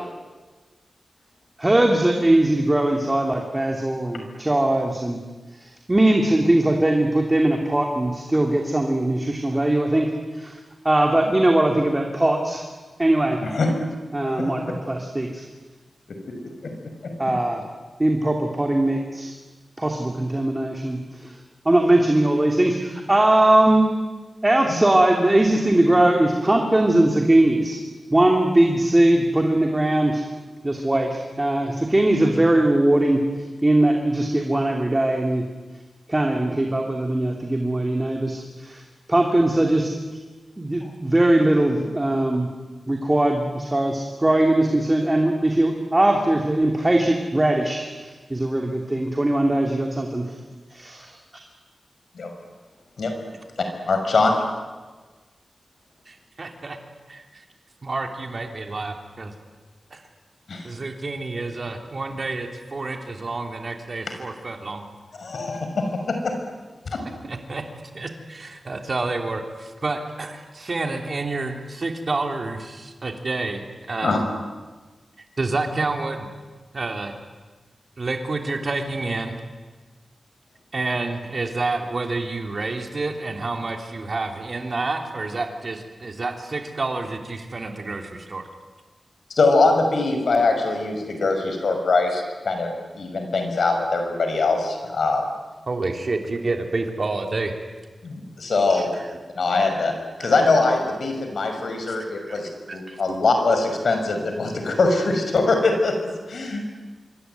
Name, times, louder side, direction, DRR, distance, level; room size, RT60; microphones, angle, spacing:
voice 1, 1.6-5.2 5.6-10.6 10.8-12.6 13.0-13.4 14.1-15.4 17.2-17.6 18.0-19.3 19.8-21.3 21.6-23.9 24.4-27.8 28.1-30.2 30.6-33.2 33.6-35.4 36.1-38.8 39.1-39.9 40.6-42.5 42.9-50.2 50.7-51.2, right 1 dB, 20° right, 2 dB, 2.7 m, -20 dB
voice 2, 14.2-14.6 40.8-40.9 52.1-52.3 53.0-53.1 53.9-54.3 60.5-60.6 65.2-66.2 66.9-67.0 74.0-74.2 89.4-95.2 98.0-98.9 99.4-99.9 100.2-106.7, left 3 dB, 75° left, 5 dB, 5.9 m, -22 dB
voice 3, 30.9-31.2 32.5-32.7 33.0-33.1 56.1-56.8 57.1-57.4 57.8-59.3 59.9-60.0 60.6-64.9 67.2-67.6 67.9-74.2 75.4-76.3 76.7-77.1 78.0-79.3 80.7-88.4 91.0-91.3 95.7-97.6 98.7-99.2 100.2-100.3 102.2-102.4 102.7-103.2, right 3 dB, 45° right, 4 dB, 3.3 m, -29 dB
25.5 x 24.0 x 9.5 m, 1.3 s
wide cardioid pair, 125°, 0 cm